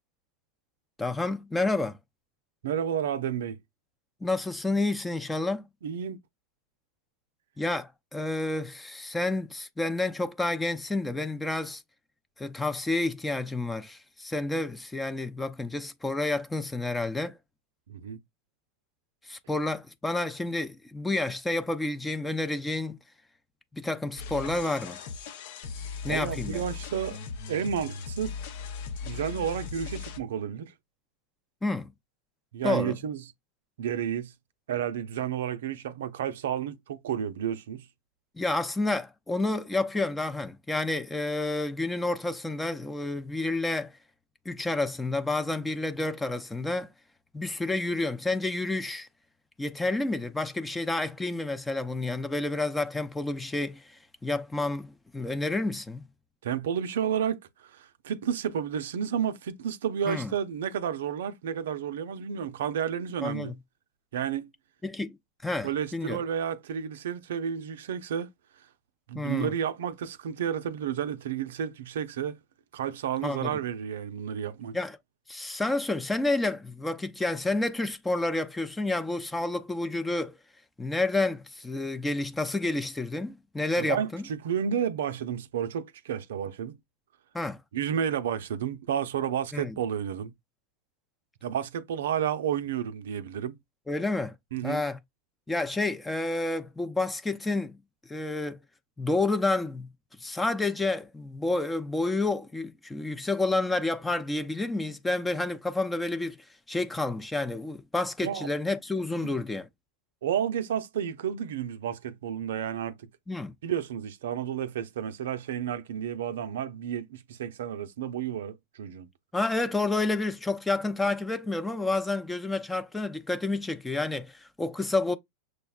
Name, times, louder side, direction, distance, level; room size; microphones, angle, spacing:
voice 1, 1.0-2.0 4.2-5.7 7.6-11.8 12.4-17.4 19.3-23.0 23.7-25.0 26.0-26.6 31.6-31.9 32.6-33.0 38.4-43.9 44.5-46.9 47.3-49.1 49.6-56.1 60.1-60.3 63.2-63.5 64.8-65.2 65.4-66.2 69.1-69.5 73.2-73.5 74.7-75.0 75.3-80.3 80.8-84.3 87.3-87.6 89.5-89.8 93.9-94.3 94.6-95.0 95.5-97.8 98.1-98.6 99.0-99.9 100.2-109.7 113.3-113.5 119.3-125.2, left 2 dB, 10° left, 0.4 m, -29 dB
voice 2, 2.6-3.6 5.8-6.2 17.9-18.2 26.0-27.2 27.5-28.3 29.0-30.7 32.5-33.2 33.8-34.3 34.7-37.9 56.4-63.5 64.1-64.5 65.6-68.3 69.1-72.4 72.7-74.8 83.8-86.8 87.7-90.3 91.4-93.6 94.5-94.8 108.2-108.5 109.3-109.4 110.2-112.9 113.6-119.1, right 9 dB, 75° right, 0.4 m, -31 dB
sound 1, 24.2-30.2, left 5 dB, 65° left, 0.6 m, -38 dB
6.3 x 2.1 x 2.3 m
hypercardioid pair, 105°, 0 cm